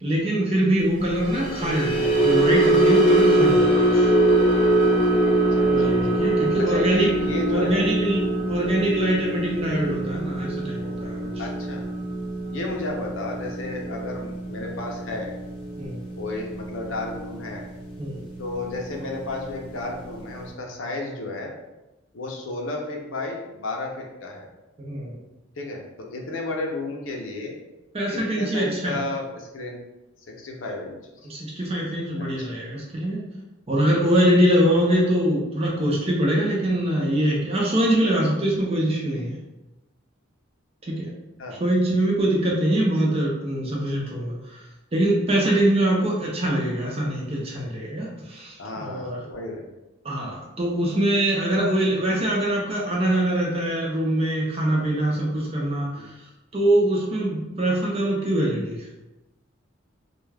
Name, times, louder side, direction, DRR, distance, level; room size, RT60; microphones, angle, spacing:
voice 1, 0.0-4.1 5.7-7.1 7.5-8.2 8.5-11.3 15.8-16.0 18.0-18.2 24.8-25.2 27.9-29.0 31.3-33.2 33.7-39.4 40.8-41.1 41.6-44.6 44.9-49.2 50.0-56.1 56.5-58.8, right 1 dB, 30° right, -3 dB, 0.5 m, -23 dB
sound 1, 1.2-17.6 17.9-18.2 18.5-18.8, right 1 dB, 30° left, 0.5 m, -22 dB
voice 2, 5.6-6.2 6.6-7.9 11.4-11.9 12.5-15.4 16.2-17.6 18.4-21.5 22.1-24.5 25.6-27.6 28.1-29.8 30.4-31.0 32.2-32.6 41.4-41.6 48.6-49.6 56.0-56.1, left 2 dB, 70° left, 0 dB, 0.6 m, -33 dB
2.2 x 2.2 x 3.2 m, 1.0 s
head